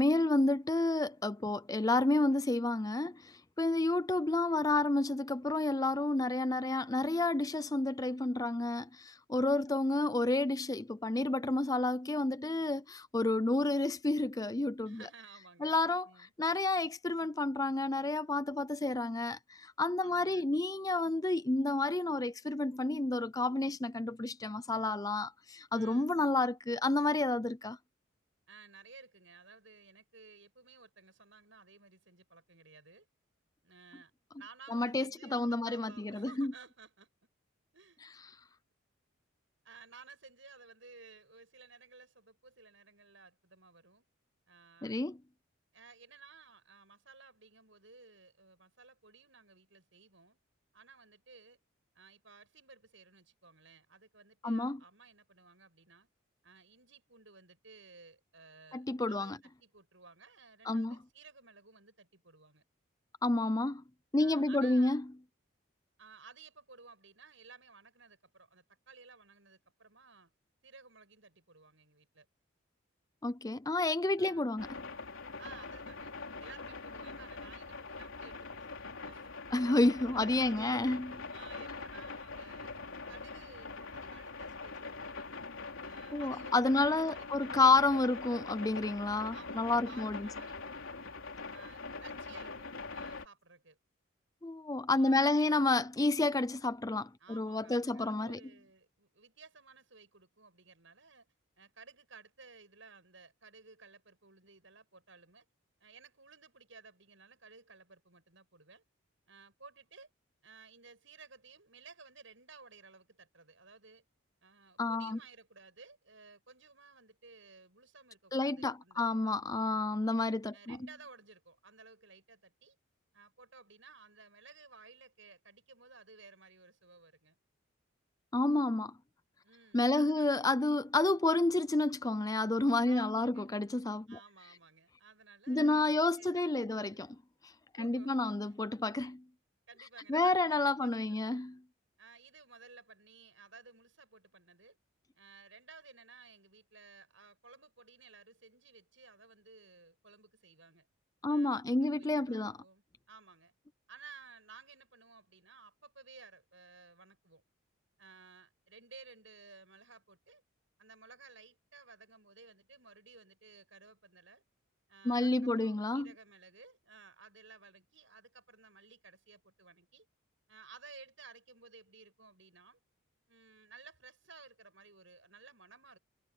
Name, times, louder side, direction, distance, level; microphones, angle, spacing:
voice 1, 0.0-15.0 15.6-16.1 16.4-27.8 34.7-35.0 35.3-36.5 44.8-45.2 54.4-54.8 58.7-59.4 60.7-60.9 63.2-63.8 64.1-65.0 73.2-74.7 79.5-81.1 86.1-90.3 94.4-98.4 114.8-115.2 118.3-120.8 128.3-128.9 129.7-134.2 135.5-137.1 137.4-137.5 137.8-139.2 140.1-141.6 151.2-152.5 165.0-166.1, left 2 dB, 15° left, 0.4 m, -30 dB
voice 2, 14.8-15.8 16.0-16.3 20.0-20.5 25.7-26.1 28.5-33.1 33.6-34.1 34.4-37.1 37.7-38.0 39.6-44.0 44.5-45.0 45.7-50.4 50.7-51.6 51.9-56.1 56.4-62.6 64.2-65.0 66.0-70.3 70.6-72.3 74.2-74.5 75.4-76.1 76.4-79.3 80.1-80.8 81.1-85.3 85.8-88.3 89.3-91.2 91.5-93.8 94.9-95.6 97.2-101.3 101.6-105.5 105.8-108.8 109.3-110.1 110.4-114.0 114.4-119.2 119.5-120.0 120.5-122.8 123.1-127.4 129.4-130.5 132.8-133.5 134.1-137.0 137.8-138.5 139.7-141.4 142.0-144.8 145.2-150.9 151.3-153.5 153.9-157.4 158.0-160.4 160.8-164.4 164.9-170.1 170.5-172.8 173.3-176.0, right 4 dB, 65° right, 7.6 m, -56 dB
sound 1, 74.6-93.3, left 3 dB, 75° left, 3.7 m, -44 dB
head